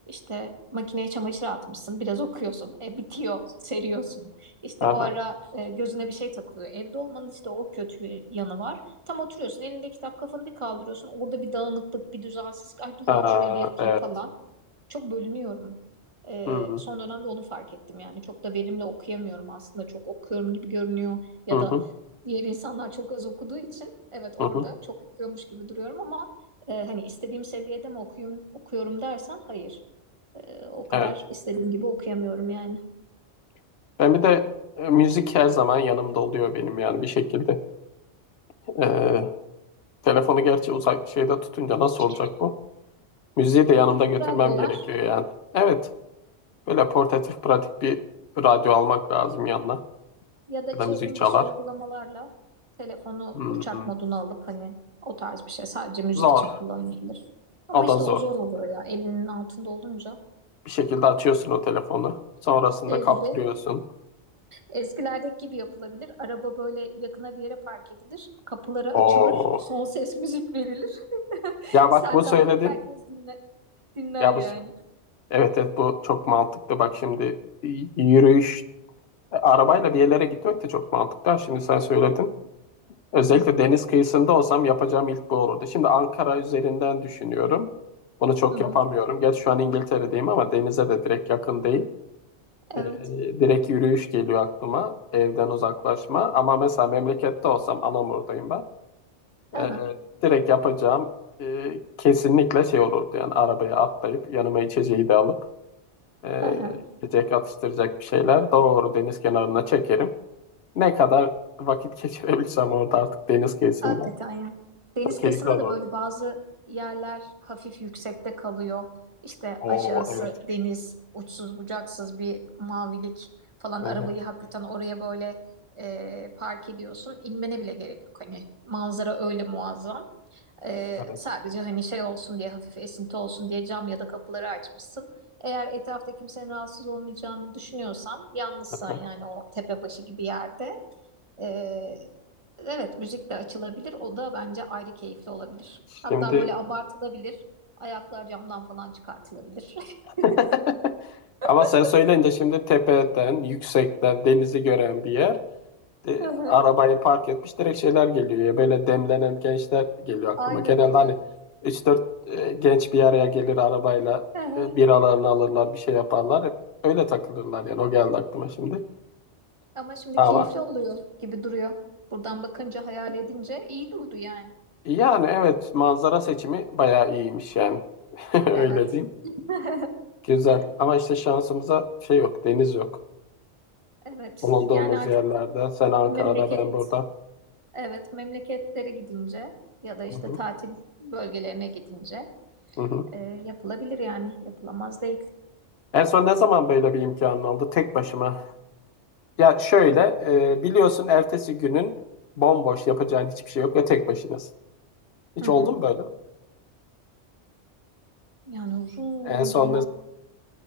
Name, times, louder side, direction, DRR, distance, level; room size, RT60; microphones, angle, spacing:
voice 1, 0.1-8.8 9.1-14.3 14.9-15.8 16.2-21.7 22.2-24.8 25.2-26.3 26.7-29.8 30.3-32.8 42.1-42.2 44.2-44.8 50.5-52.3 52.8-54.8 55.0-57.2 57.7-60.2 62.9-63.4 64.5-73.4 73.9-74.7 83.1-83.4 88.5-88.8 92.7-93.0 99.5-99.8 106.4-106.8 113.8-114.6 114.9-116.4 116.7-118.9 119.2-123.3 123.6-125.3 125.7-130.1 130.3-135.1 135.4-140.8 141.4-142.1 142.6-147.4 147.8-150.3 151.4-151.9 156.2-156.6 160.4-161.1 164.3-164.7 169.7-171.7 172.1-174.5 178.5-178.8 179.2-179.9 180.5-180.6 184.0-185.1 186.1-186.6 187.7-189.5 189.8-192.3 193.1-195.2 205.4-205.7 208.5-209.9, right 3 dB, 30° right, 7 dB, 1.1 m, -32 dB
voice 2, 4.8-5.1 13.1-14.0 16.5-16.8 21.5-21.8 24.4-24.6 30.9-31.1 34.0-34.5 34.8-37.6 38.7-39.4 40.0-42.6 43.4-45.9 46.7-48.0 48.4-49.8 50.8-51.5 53.3-53.9 56.2-56.5 57.7-58.2 60.7-63.8 68.9-69.6 71.7-72.7 74.2-74.4 75.3-77.4 77.6-78.6 79.3-82.3 83.1-87.7 88.2-91.9 93.0-98.6 99.6-99.9 100.2-101.1 101.4-105.4 106.2-106.6 107.1-110.1 110.8-114.1 115.2-115.7 119.6-120.3 123.8-124.1 138.9-139.0 146.1-146.5 150.2-151.0 151.4-155.4 156.0-161.2 161.6-164.3 164.6-166.5 166.8-168.8 170.2-170.5 174.8-177.8 178.1-179.1 180.3-182.9 184.4-187.0 190.1-190.4 192.8-193.1 195.9-198.5 199.4-202.0 202.4-204.5 205.4-206.1 209.3-209.9, left 7 dB, 65° left, 14 dB, 0.8 m, -22 dB
18.5 x 10.5 x 3.1 m, 0.89 s
omnidirectional pair, 1.2 m